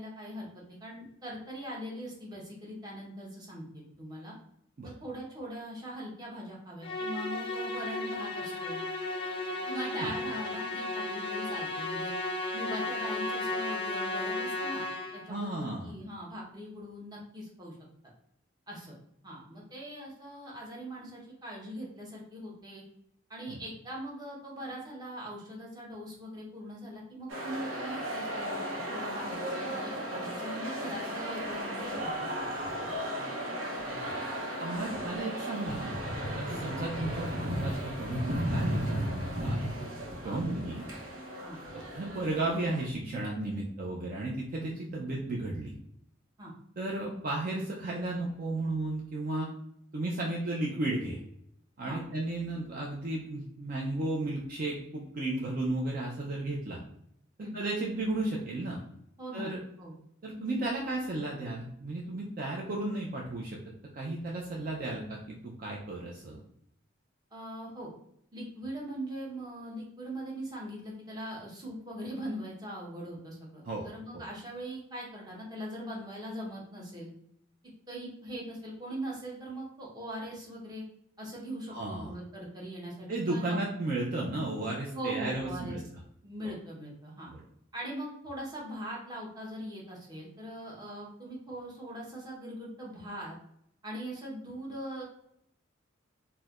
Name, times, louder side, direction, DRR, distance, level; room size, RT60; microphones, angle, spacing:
voice 1, 0.0-4.3 4.8-8.8 9.7-12.1 12.5-14.8 15.1-17.8 18.7-19.0 19.2-22.8 23.3-32.4 33.1-33.3 36.4-36.6 40.2-40.4 41.4-41.6 46.4-46.5 51.8-52.0 57.4-57.5 59.2-59.5 59.8-59.9 67.3-67.9 68.3-77.1 77.9-80.9 81.2-83.6 84.9-85.8 86.2-87.3 87.7-93.4 93.8-95.0, right 1 dB, 20° right, -4 dB, 0.9 m, -41 dB
Musical instrument, 6.8-15.4, left 2 dB, 30° left, 0.5 m, -34 dB
voice 2, 15.3-15.9 23.5-23.6 33.9-34.1 34.6-35.9 36.4-39.7 40.2-40.8 41.7-45.7 46.8-49.5 49.9-51.2 51.8-56.8 57.5-58.8 59.3-59.6 60.2-63.6 63.9-66.4 73.6-73.9 74.1-74.2 81.7-82.1 83.1-85.8 87.3-87.4, right 2 dB, 45° right, -2 dB, 0.4 m, -34 dB
sound 1, 27.3-42.9, equal, 90° right, 0.8 m, -35 dB
4.3 x 2.2 x 2.3 m, 0.74 s
head